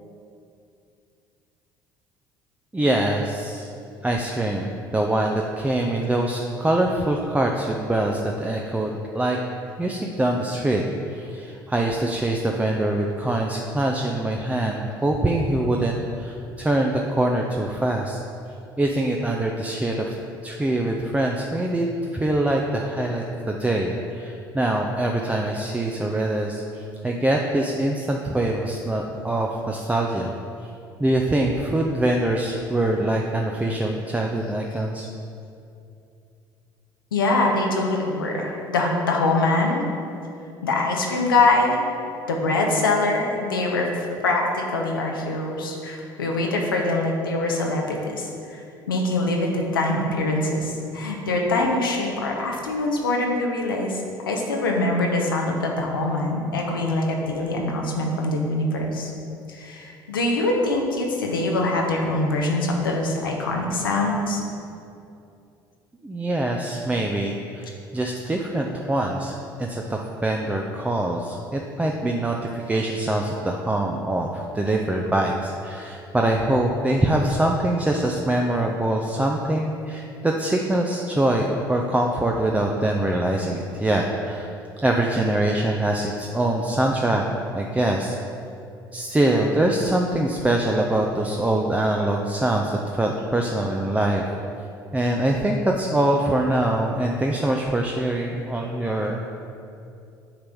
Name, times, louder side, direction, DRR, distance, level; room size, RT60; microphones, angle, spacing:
voice 1, 2.7-3.7 4.0-9.4 9.8-10.8 11.1-18.2 18.8-20.1 20.4-21.9 22.1-30.3 30.6-30.7 31.0-35.1 66.0-84.5 84.8-87.2 87.5-88.2 88.9-94.2 94.9-99.2, right 1 dB, 10° right, 0 dB, 0.6 m, -24 dB
voice 2, 37.1-39.8 40.6-41.8 42.3-59.1 59.5-64.4, left 2 dB, 85° left, 0 dB, 0.9 m, -24 dB
8.8 x 3.4 x 5.5 m, 2.6 s
hypercardioid pair, 60°, 11 cm